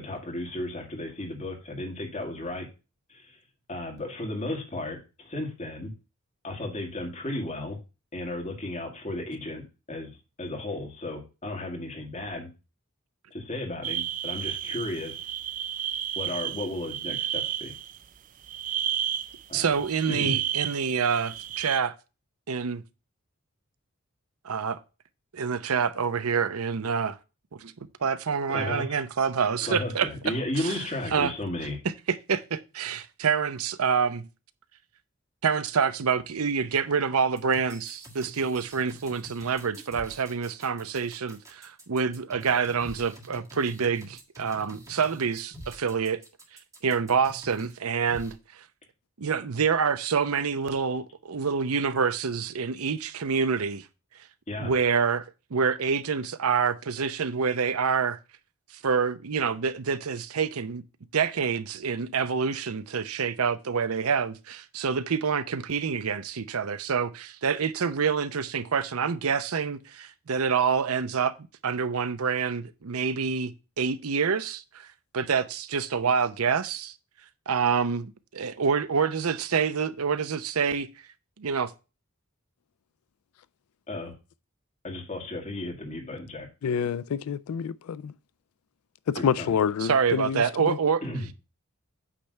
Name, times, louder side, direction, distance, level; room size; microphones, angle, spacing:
voice 1, 0.0-2.7 3.1-3.4 3.7-5.9 6.4-7.8 8.1-9.6 9.9-10.1 10.4-12.5 13.3-15.2 16.2-17.7 19.5-19.8 20.1-20.4 28.5-29.0 29.6-31.8 54.5-54.7 83.9-84.1 84.8-86.5 89.2-89.5 91.0-91.3, left 1 dB, 35° left, 2.1 m, -34 dB
sound 1, 13.8-18.0 18.4-21.8, right 10 dB, 40° right, 0.4 m, -32 dB
voice 2, 19.5-21.9 22.5-22.8 24.4-24.8 25.3-27.2 27.5-27.7 28.0-30.1 30.6-30.7 31.1-31.3 32.1-34.3 35.4-46.2 46.8-48.4 49.2-53.8 54.6-55.2 55.5-58.2 58.8-60.8 61.1-71.3 71.6-74.9 75.1-76.9 77.5-80.9 81.4-81.7 89.8-91.0, right 6 dB, 85° right, 0.7 m, -27 dB
sound 2, 37.4-47.8 48.1-48.3, right 1 dB, 15° right, 1.7 m, -47 dB
voice 3, 86.6-88.1 89.1-90.8, left 7 dB, 85° left, 0.4 m, -28 dB
8.6 x 3.4 x 6.4 m
head